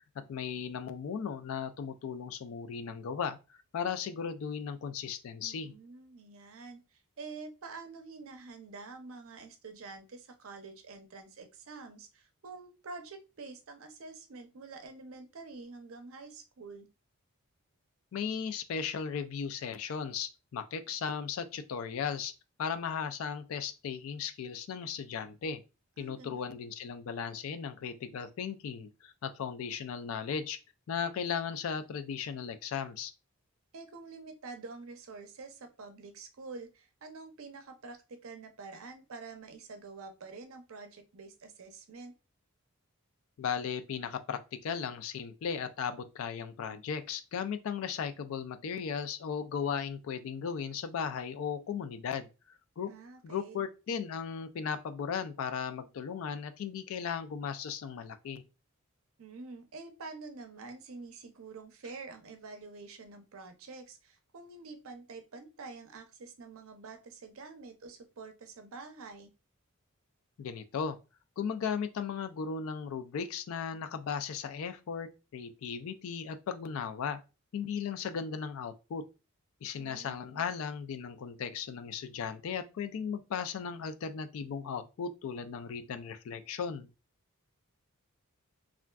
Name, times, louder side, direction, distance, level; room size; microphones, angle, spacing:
voice 1, 0.2-5.7 18.1-22.3 22.6-25.6 26.0-30.6 30.9-33.1 43.4-52.3 52.8-52.9 53.2-58.4 70.4-71.0 71.4-77.2 77.5-79.1 79.6-86.9, left 6 dB, 65° left, 0.3 m, -36 dB
voice 2, 5.4-16.9 26.0-26.6 33.7-42.1 52.9-53.6 59.2-69.3 79.8-80.4, right 4 dB, 65° right, 0.5 m, -47 dB
3.4 x 2.4 x 2.2 m
head